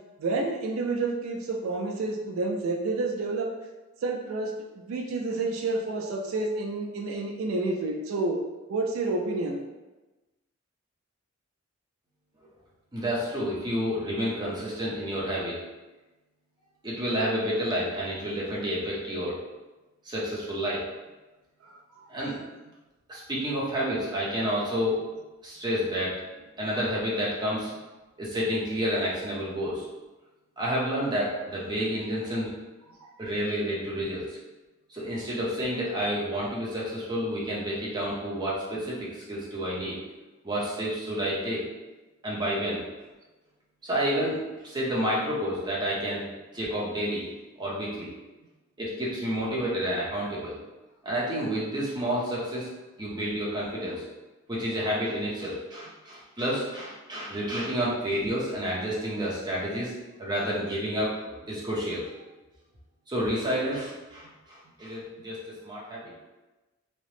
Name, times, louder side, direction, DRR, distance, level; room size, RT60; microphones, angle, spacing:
voice 1, 0.2-3.5 4.0-8.4 8.7-9.6 21.7-22.1, right 3 dB, 85° right, 2 dB, 0.4 m, -29 dB
voice 2, 12.9-15.5 16.8-19.4 20.0-20.8 22.1-22.4 23.1-25.0 25.4-27.7 28.2-29.9 30.6-32.5 33.2-34.4 34.9-40.0 40.4-41.6 42.2-42.8 43.8-46.2 46.5-47.2 47.6-48.1 48.8-50.6 51.0-52.7 53.0-54.0 54.5-59.9 60.2-62.0 63.1-66.0, equal, 20° right, -6 dB, 0.7 m, -30 dB
2.8 x 2.0 x 3.1 m, 1.1 s
head